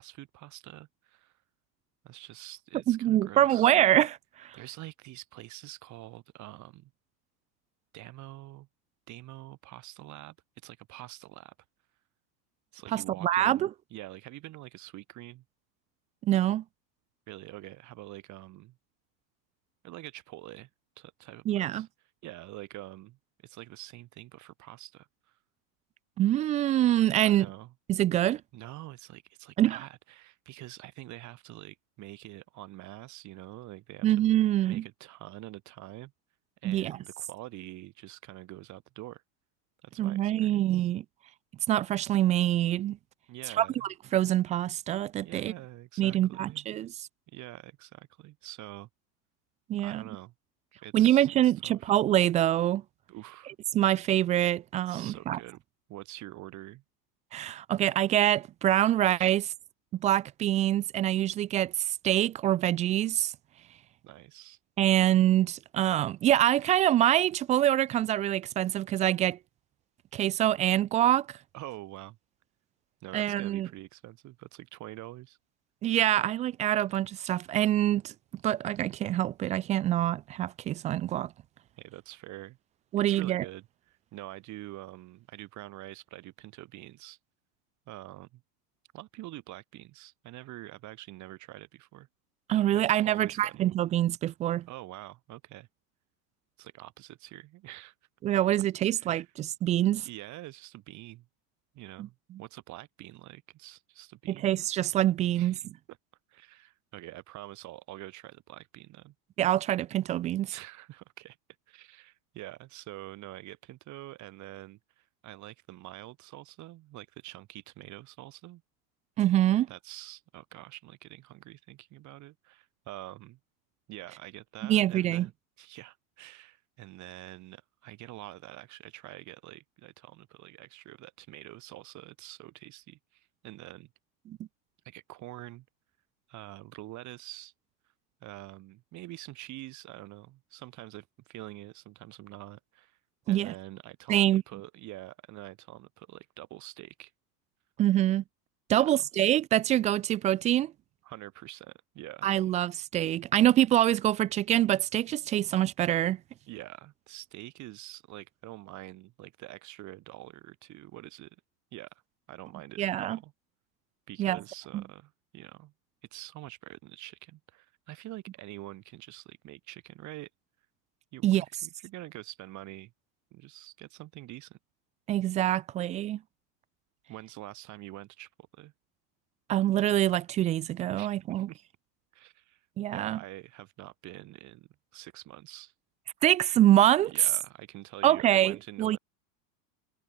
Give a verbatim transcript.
fast food pasta. That's just it's kind of from where? There's like these places called um, Damo Damo Pasta Lab. It's like a pasta lab. It's like pasta lab? In, yeah, like have you been to like a Sweetgreen? No. Really? Okay. How about like um, or like a Chipotle t- type of place? Yeah. Yeah, like um, it's like the same thing but for pasta. Mmm. And is it good? No, it's like it's like bad because I think they have to like make it en masse. You know, like they have mm-hmm. to make a ton at a time, and yes. the quality just kind of goes out the door. That's my right. experience. It's not freshly made. Yeah. It's probably like frozen pasta that yeah, they exactly. made in batches. Yeah, exactly. So, yeah. I don't know. It's, when you mentioned Chipotle, though, oof. It's my favorite. Um, so good. What's your order? Okay, I get brown rice, black beans, and I usually get steak or veggies. Nice. And um, yeah, I kind of, my Chipotle order comes out really expensive because I get queso and guac. Oh, wow. No, that's and, gonna be pretty expensive. That's like twenty dollars. Yeah, I like add a bunch of stuff, and but like I can't help it. I can't not have queso and guac. Hey, that's fair. What that's do you really get? Good. No, I do. Um, I do brown rice, but I do pinto beans. Um, a lot of people do black beans. I never. I've actually never tried it before. Oh, really? I never tried pinto beans before. Oh, wow. Okay. It's like opposites here. Yeah. What does it taste like? Just beans? Yeah, it's just a bean. You know, what's a black bean like? It's just a bean. It tastes just like beans. Okay, I promise I'll I'll go try the black bean then. Yeah, I'll try the pinto beans. Okay. Yeah, so no, I get pinto, and then I like the mild salsa, like the chunky tomato salsa. Mm-hmm. That's, oh gosh, I'm like getting hungry thinking about it. Um, yeah, I get that. Me every day. Then, yeah. And then I get a lot of that, actually. I try to get, like, I tell them to put, like, extra of that tomato salsa. It's so tasty. And then I get corn, a uh, little lettuce, um, maybe some cheese. I don't know. Sometimes I'm feeling it. Sometimes I'm not. And yeah, then I tell same. them to put, yeah, and then I tell them to put, like, double steak. Mm-hmm. Double steak? That's your go-to protein? one hundred percent, yeah. I love steak. I know people always go for chicken, but steak just tastes so much better. Yeah, steak is, like, I don't mind, like, the extra dollar or two. What is it? Yeah, I don't mind it yeah. at all. Because, yeah. uh, you know, it's so much better than the chicken. I feel like anyone can just, like, make chicken, right? You, yes. If you're gonna go spend money, just get something decent. Exactly. When's the last time you went to Chipotle? Um, literally like two days ago, I think. Yeah. yeah. I have not been in six months. Six months? Yeah, I can tell you. Okay. I went in well,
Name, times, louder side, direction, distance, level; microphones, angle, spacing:
voice 1, 0.0-1.3 2.0-3.7 4.5-6.9 7.9-8.7 9.1-10.4 10.6-11.5 12.7-15.4 17.3-18.8 19.8-20.7 21.0-21.9 22.2-25.1 27.2-27.7 28.5-36.1 36.6-39.2 39.9-40.9 43.3-43.9 45.2-46.7 47.3-48.9 49.8-50.3 50.8-51.9 53.1-53.5 54.9-55.6 55.9-56.8 59.2-59.4 64.0-64.6 71.5-72.2 73.0-75.4 81.8-82.6 83.0-87.2 87.9-88.4 88.9-92.1 92.7-93.7 94.7-95.7 96.6-97.9 98.9-99.3 100.0-101.3 101.7-104.5 105.3-105.6 106.3-109.1 110.5-111.4 111.7-118.6 119.7-123.4 123.9-125.3 125.6-133.9 134.8-135.6 136.3-137.5 138.2-143.0 143.3-147.1 148.7-149.1 151.0-152.3 156.5-161.4 161.7-161.9 162.3-163.3 164.1-165.7 166.1-170.3 171.1-172.9 173.3-174.6 177.1-178.7 181.0-181.6 182.1-182.6 182.9-185.7 187.1-189.0, right 17 dB, 35° right, 6.3 m, -46 dB
voice 2, 2.9-4.6 12.9-13.7 16.2-16.6 21.5-21.9 26.2-27.5 27.9-28.4 29.6-29.8 34.0-34.8 36.6-37.0 40.0-41.0 41.7-43.0 43.6-45.5 46.0-47.1 49.7-50.0 50.9-52.8 53.7-55.4 57.3-59.4 60.0-63.3 64.8-69.4 70.1-71.4 73.1-73.7 75.8-78.1 78.4-81.3 82.9-83.4 92.5-94.7 98.2-100.1 102.0-102.1 104.3-105.6 109.4-110.5 119.2-119.7 124.6-125.3 134.3-134.4 143.3-143.5 144.1-144.4 147.8-148.2 148.7-150.7 152.2-156.2 162.8-163.2 164.2-164.4 164.7-164.8 171.2-171.4 175.1-176.2 179.5-181.5 182.8-183.2 186.2-187.1 188.0-189.0, right 13 dB, 15° right, 0.4 m, -25 dB
supercardioid pair, 160°, 49 cm